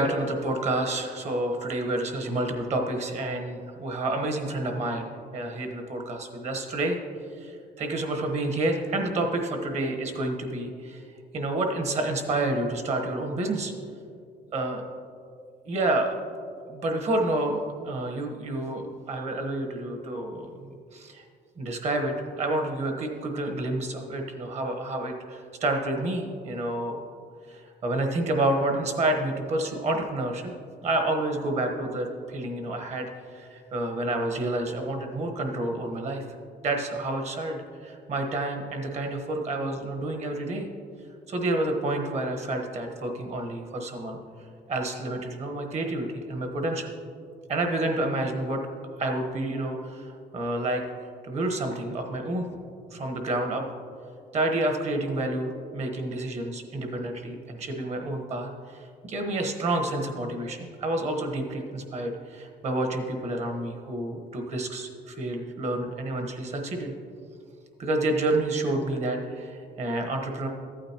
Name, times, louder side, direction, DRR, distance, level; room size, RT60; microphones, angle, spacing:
voice 1, 0.0-7.0 7.4-11.0 11.3-13.7 14.5-14.8 15.7-16.1 16.7-21.2 21.6-27.0 27.5-30.5 30.8-36.2 36.6-40.7 41.3-44.2 44.7-46.9 47.5-48.6 49.0-50.8 51.2-52.5 52.9-53.6 54.3-66.9 67.8-70.5, right 2 dB, 40° right, 4 dB, 1.2 m, -29 dB
14.5 x 9.0 x 3.0 m, 2.4 s
cardioid pair, 145°, 17 cm